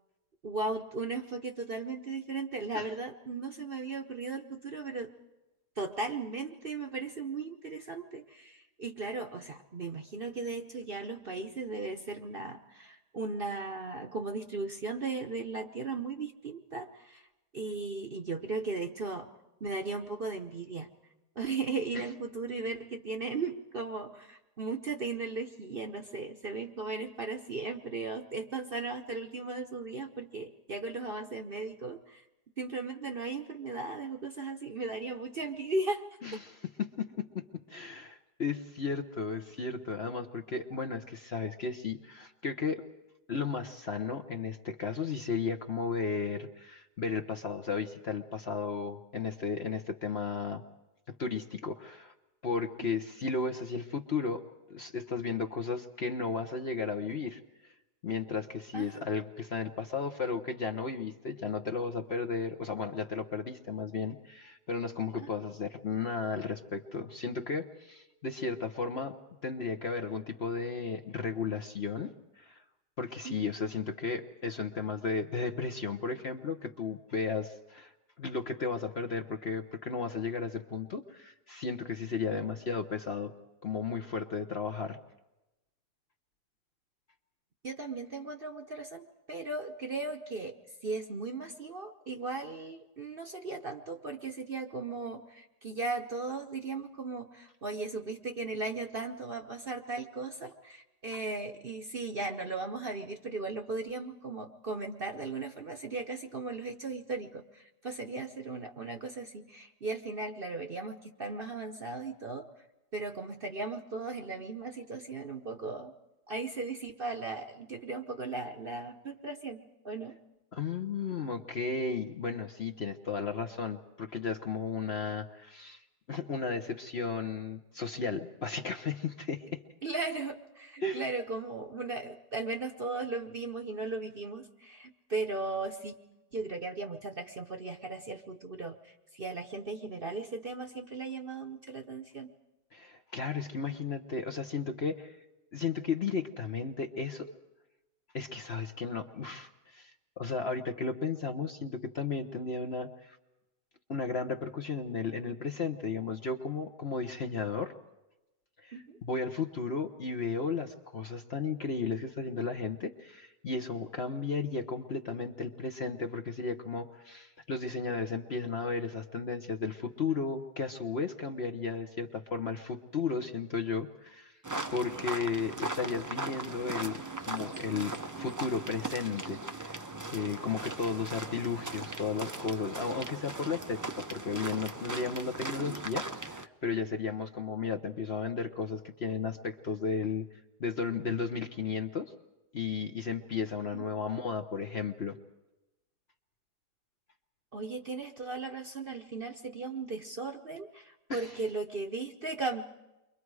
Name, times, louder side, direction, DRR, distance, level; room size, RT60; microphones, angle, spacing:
voice 1, 0.4-5.1 5.8-17.2 17.5-19.3 19.6-20.9 21.4-32.2 32.6-36.0 52.8-52.9 58.7-59.0 65.2-65.3 73.2-73.4 87.6-90.6 90.8-112.5 112.9-115.9 116.3-120.2 129.8-136.0 136.3-142.3 158.7-159.0 193.7-193.8 197.5-202.6, right 3 dB, 40° right, 5 dB, 0.9 m, -37 dB
voice 2, 36.2-42.8 43.3-50.6 51.2-52.1 52.4-54.4 54.7-57.4 58.0-69.1 69.4-72.1 72.4-72.6 73.0-77.9 78.2-83.3 83.6-85.0 120.5-125.8 126.1-129.6 130.8-131.1 142.7-145.2 145.5-147.3 148.1-153.2 153.9-157.7 158.6-174.4 174.7-179.8 180.1-183.8 184.1-190.2 190.6-192.1 192.5-195.1 201.1-201.4, left 5 dB, 45° left, 6 dB, 1.0 m, -34 dB
sound 1, 174.4-186.5, right 2 dB, 25° right, 0.4 m, -39 dB
29.5 x 23.5 x 4.8 m, 0.99 s
omnidirectional pair, 1.8 m